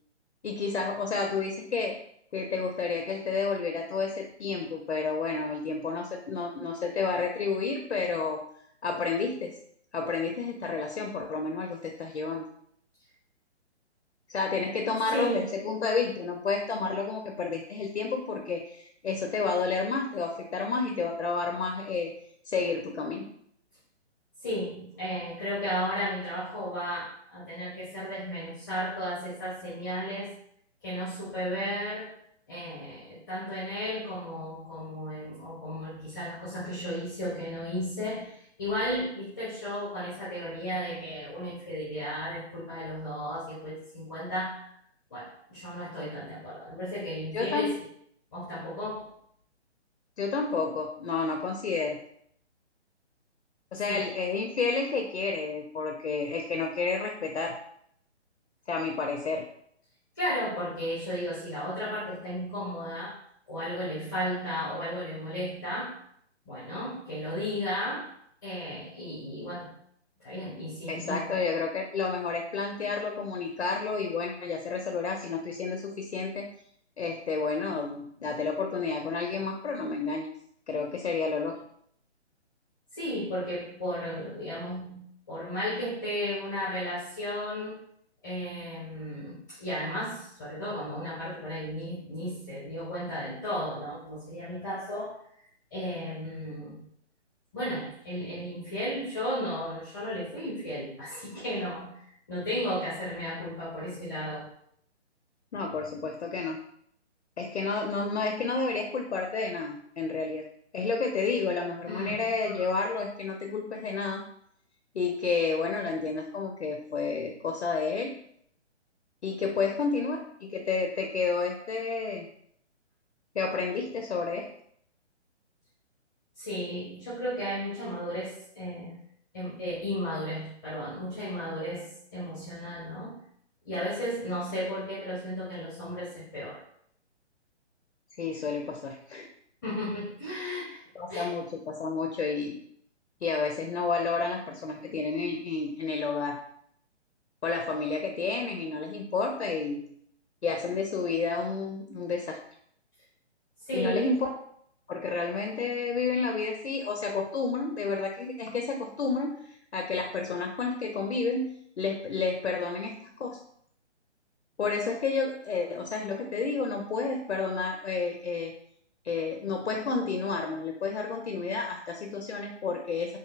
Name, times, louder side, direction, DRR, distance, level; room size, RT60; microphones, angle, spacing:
voice 1, 0.4-2.0 2.3-8.4 8.8-9.5 9.9-12.5 14.3-22.1 22.4-23.3 47.3-47.7 50.2-52.0 53.7-57.6 58.7-59.4 70.9-76.5 77.0-80.3 80.7-81.6 105.5-106.6 107.4-110.4 110.7-114.2 114.9-118.2 119.2-122.3 123.3-124.5 138.1-139.3 141.0-142.6 143.2-146.4 147.4-150.0 150.4-152.4 153.7-154.3 154.9-161.5 161.8-163.4 164.6-168.5 169.0-173.2, left 4 dB, 70° left, 4 dB, 0.5 m, -30 dB
voice 2, 15.1-15.5 24.4-30.3 30.8-32.2 32.5-44.7 45.1-47.8 48.3-49.1 53.8-54.0 60.2-63.2 63.5-66.0 66.5-68.1 68.4-69.7 70.2-71.4 82.9-87.8 88.2-95.2 95.7-96.8 97.5-104.5 111.9-112.3 126.4-128.9 129.3-133.2 133.6-136.6 139.6-140.8 141.1-141.3 153.6-154.1, equal, 15° left, -9 dB, 0.7 m, -34 dB
3.2 x 2.6 x 2.4 m, 0.68 s
figure-of-eight pair, 135°, 35 cm